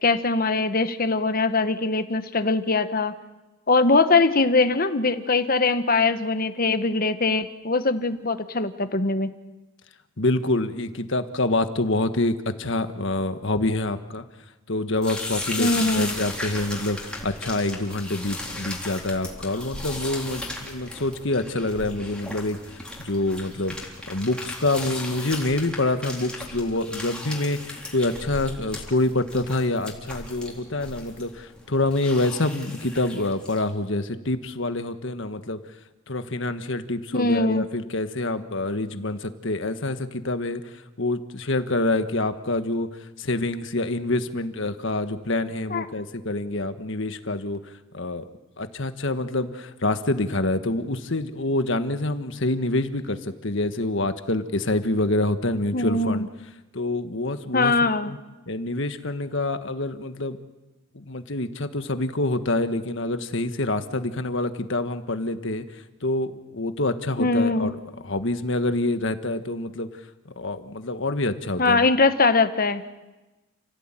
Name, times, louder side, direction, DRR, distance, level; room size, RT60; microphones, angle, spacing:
voice 1, 0.0-3.1 3.7-9.3 15.6-16.1 37.1-37.6 45.7-45.8 55.7-56.3 57.5-58.1 67.2-67.7 71.6-72.9, left 3 dB, 40° left, 10 dB, 1.3 m, -22 dB
voice 2, 10.2-14.2 14.7-23.8 24.1-35.6 36.1-48.3 48.6-56.3 56.7-57.7 58.0-58.2 58.5-60.4 60.9-67.7 68.0-69.9 70.2-71.9, left 2 dB, 60° left, 9 dB, 1.5 m, -26 dB
sound 1, 15.0-33.7, left 2 dB, 5° left, 3.7 m, -36 dB
30.0 x 16.5 x 9.1 m, 1.1 s
head